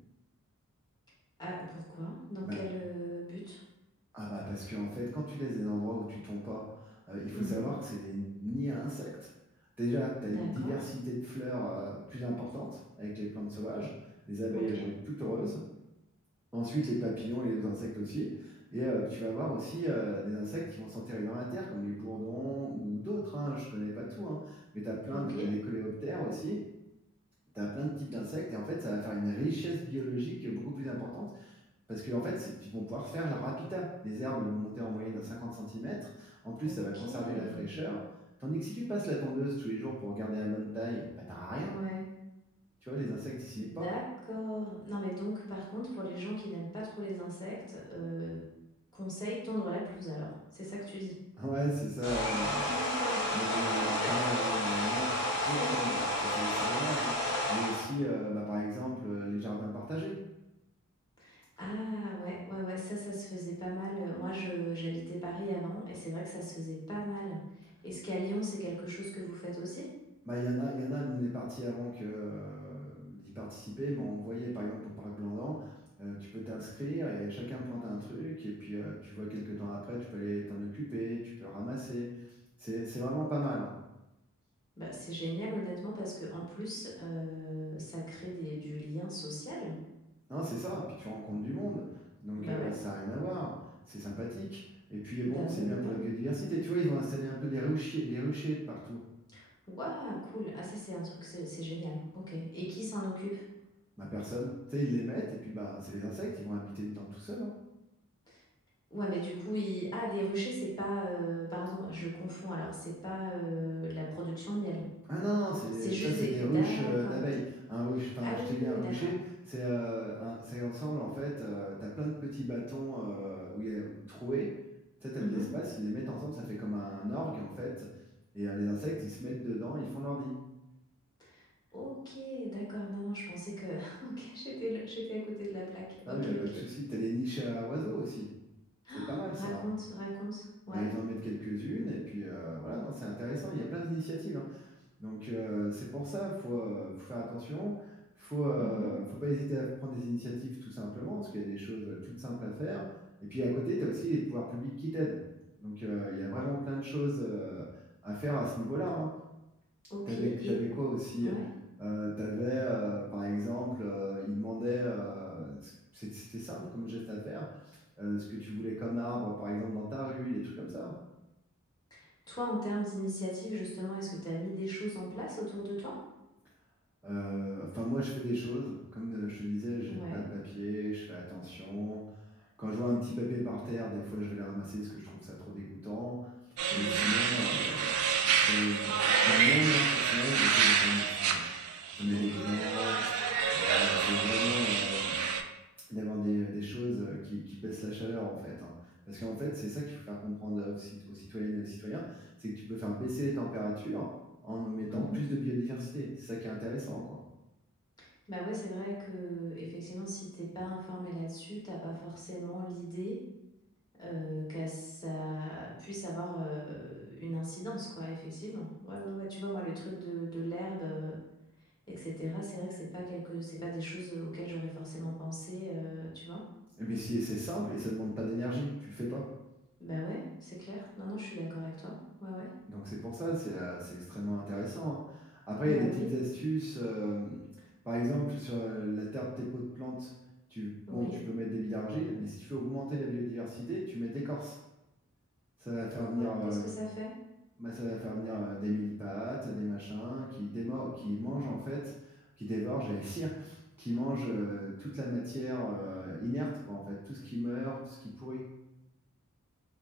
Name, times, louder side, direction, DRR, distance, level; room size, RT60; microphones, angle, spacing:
voice 1, 1.4-3.6 7.3-7.6 10.2-10.8 14.5-14.8 25.1-25.5 36.6-37.7 41.6-42.1 43.6-48.4 48.9-51.2 52.7-54.2 55.6-55.9 61.2-69.9 84.8-89.8 92.4-92.7 95.3-95.9 99.3-103.4 108.3-108.4 108.9-114.9 115.8-117.2 118.2-119.1 125.2-125.5 131.2-136.6 138.8-140.9 148.6-148.9 159.9-160.6 161.2-161.5 171.9-176.0 179.9-180.2 186.7-187.1 192.1-192.5 204.9-205.2 208.0-213.2 214.0-221.2 221.9-226.4 229.8-232.5 235.6-236.1 240.9-241.2 246.2-247.1, equal, 20° left, -6 dB, 0.8 m, -38 dB
voice 2, 4.1-9.3 9.8-13.9 14.3-15.6 16.5-26.6 27.5-31.6 31.9-38.0 38.4-41.8 42.8-43.9 51.4-52.7 53.3-60.2 70.3-83.7 90.3-94.6 94.9-99.0 104.0-107.6 115.1-119.1 119.5-124.5 125.0-127.9 128.3-130.4 136.1-138.3 139.1-139.6 140.7-144.7 145.0-152.8 153.2-155.2 155.6-157.7 158.0-159.1 160.1-161.3 161.8-170.9 177.0-182.2 182.6-186.3 186.7-191.4 191.9-193.1 193.5-195.2 195.9-204.1 204.4-207.2 226.8-229.3 232.7-240.1 240.5-244.6 245.6-246.7 247.6-258.5, equal, 10° right, -7 dB, 0.4 m, -36 dB
sound 1, 52.0-57.9, left 1 dB, 50° left, 0.7 m, -31 dB
sound 2, 186.6-195.4, right 7 dB, 85° right, 0.3 m, -28 dB
3.9 x 2.4 x 2.3 m, 0.93 s
head